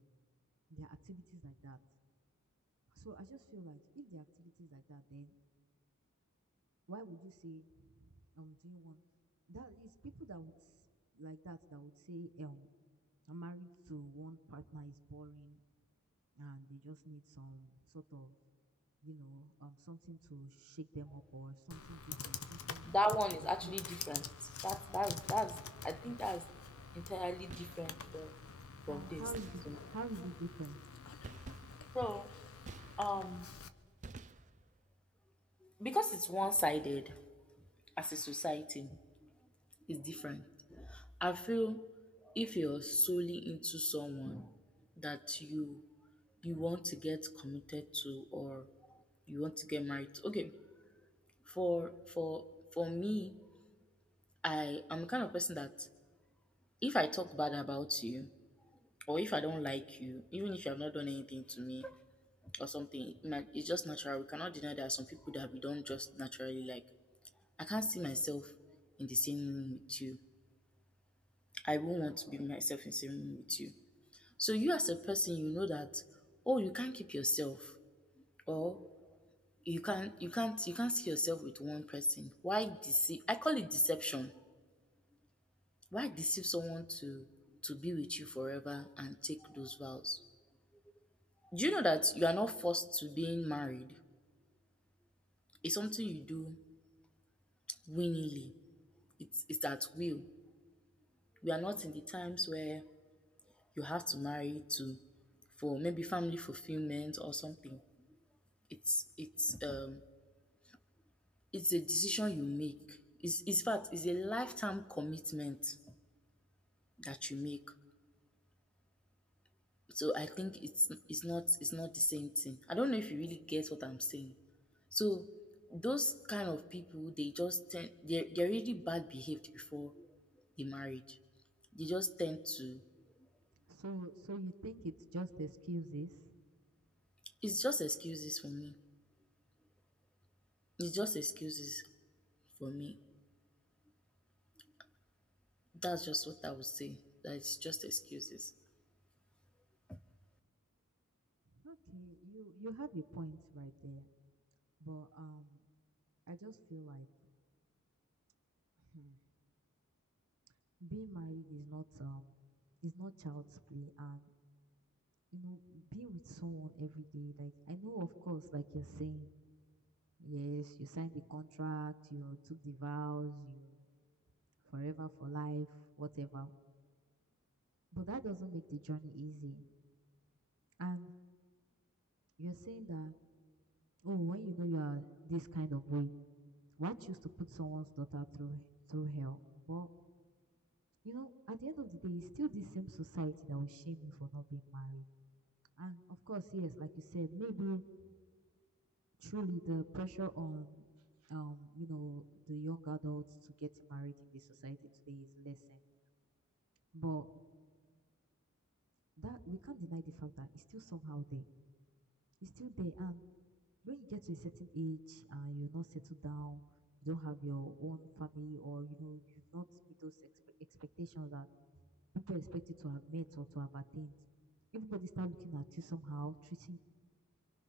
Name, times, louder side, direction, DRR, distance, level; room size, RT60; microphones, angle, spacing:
voice 1, 0.7-1.8 3.0-5.3 6.9-7.7 8.4-9.0 9.5-10.5 11.1-12.7 13.3-15.6 16.4-18.3 19.0-22.9 23.6-23.7 28.9-30.8 133.7-136.3 151.6-154.1 154.8-155.6 156.3-157.1 158.9-159.2 160.8-162.3 162.8-164.2 165.3-169.3 170.2-173.8 174.7-175.7 176.0-176.5 177.9-179.6 180.8-181.1 182.4-183.1 184.0-186.1 186.8-188.6 188.9-189.4 189.7-189.9 191.0-195.0 195.8-197.8 199.2-200.9 201.3-203.2 203.6-204.8 205.1-205.8 206.9-207.3 209.2-211.4 212.4-213.2 213.8-216.6 217.0-219.6 220.0-220.1 220.8-221.5 222.1-224.1 224.7-226.8, right 2 dB, 90° right, 11 dB, 1.1 m, -44 dB
Computer keyboard, 21.7-33.7, left 6 dB, 75° left, 1.1 m, -48 dB
voice 2, 22.8-24.3 24.6-26.5 26.9-28.3 28.9-29.3 29.7-29.8 31.9-32.3 33.0-33.5 35.6-37.2 38.0-39.0 39.9-41.9 42.2-44.5 45.0-45.8 46.4-49.0 49.3-50.5 51.5-53.4 54.4-55.9 56.8-58.3 59.1-62.0 62.5-66.8 67.6-68.5 69.0-70.2 71.5-73.8 74.1-76.0 76.5-77.9 78.5-79.0 79.7-84.3 85.9-87.3 87.6-90.3 91.5-94.0 95.6-96.6 97.9-98.5 99.2-100.3 101.4-102.9 103.8-105.0 105.6-107.8 108.7-110.0 111.5-113.0 113.2-115.8 117.0-117.6 119.9-124.3 124.9-125.3 125.7-130.1 130.6-131.2 131.7-132.8 137.4-138.7 140.8-141.9 142.6-143.0 145.7-148.5 149.9-150.0, left 1 dB, 5° left, 11 dB, 0.7 m, -38 dB
sound 1, 27.3-28.0 29.3-30.1 31.2-33.4 34.0-34.8, right 3 dB, 35° right, 0.7 m, -52 dB
28.0 x 25.0 x 6.0 m, 1.5 s
head